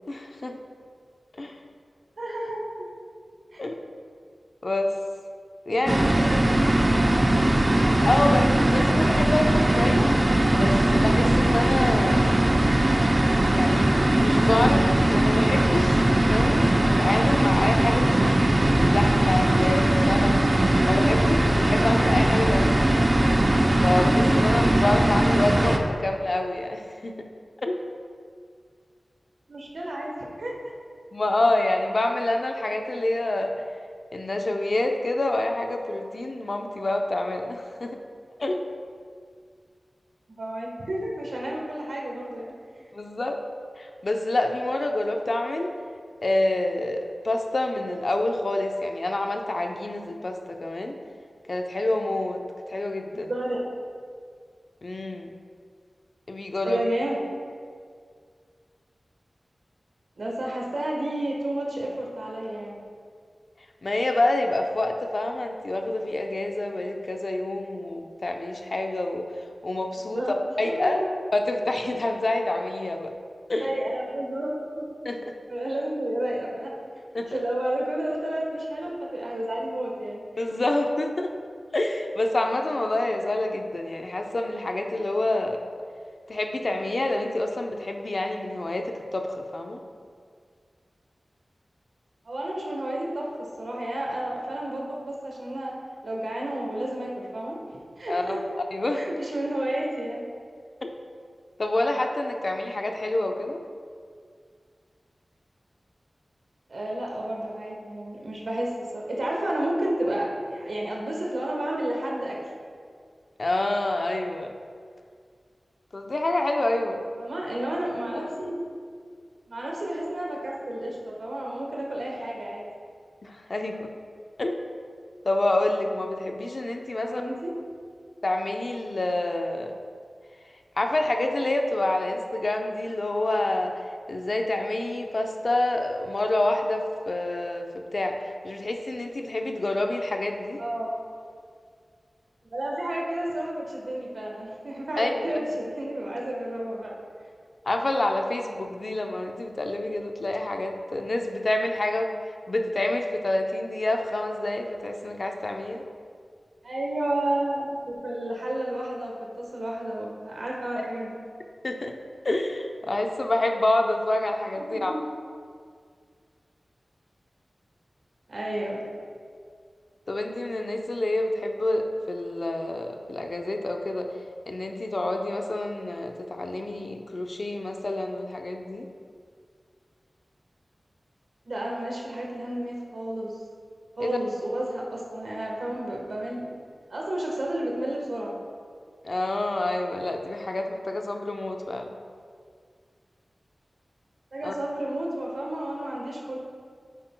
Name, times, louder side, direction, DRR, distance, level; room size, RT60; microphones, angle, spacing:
voice 1, 0.1-0.6 1.3-1.6 3.6-3.8 4.6-4.9 5.7-5.9 8.1-10.1 10.5-12.4 13.5-13.9 14.2-22.8 23.8-27.2 27.6-27.8 31.1-33.5 34.1-38.0 38.4-38.6 42.9-43.4 43.8-45.7 46.2-51.0 51.5-52.4 52.7-53.3 54.8-55.3 56.3-56.8 63.8-69.3 69.6-71.1 71.3-73.1 73.5-73.7 75.0-75.3 77.1-77.4 80.4-81.4 81.7-85.6 86.3-89.8 98.1-99.0 100.8-100.9 101.6-103.6 113.4-114.5 115.9-117.0 118.1-118.3 123.2-123.9 124.4-124.6 125.2-127.2 128.2-129.7 130.8-133.7 134.1-140.6 145.0-145.5 147.7-152.1 152.5-155.8 160.8-160.9 161.6-162.0 162.2-164.9 170.1-174.1 174.5-178.9 184.0-184.2 189.0-192.0 194.4-194.5, left 2 dB, 60° left, 3 dB, 0.7 m, -27 dB
voice 2, 2.2-2.9 3.5-3.6 5.7-6.4 29.5-30.7 40.3-42.5 53.1-53.6 56.6-57.3 60.2-62.8 70.1-70.4 70.6-71.1 73.6-75.1 75.5-76.8 77.3-80.2 92.2-95.7 96.0-97.6 98.0-98.4 98.9-100.3 106.7-112.4 117.2-118.6 119.5-122.6 127.0-127.5 140.6-141.0 142.5-147.0 156.6-161.1 164.5-165.0 168.3-168.8 181.4-183.3 184.0-186.5 186.9-188.3 194.3-196.4, right 1 dB, 80° right, -2 dB, 1.3 m, -31 dB
sound 1, 5.9-25.8, right 1 dB, 40° right, 0.7 m, -20 dB
9.3 x 7.2 x 2.3 m, 2.1 s
cardioid pair, 45°, 0 cm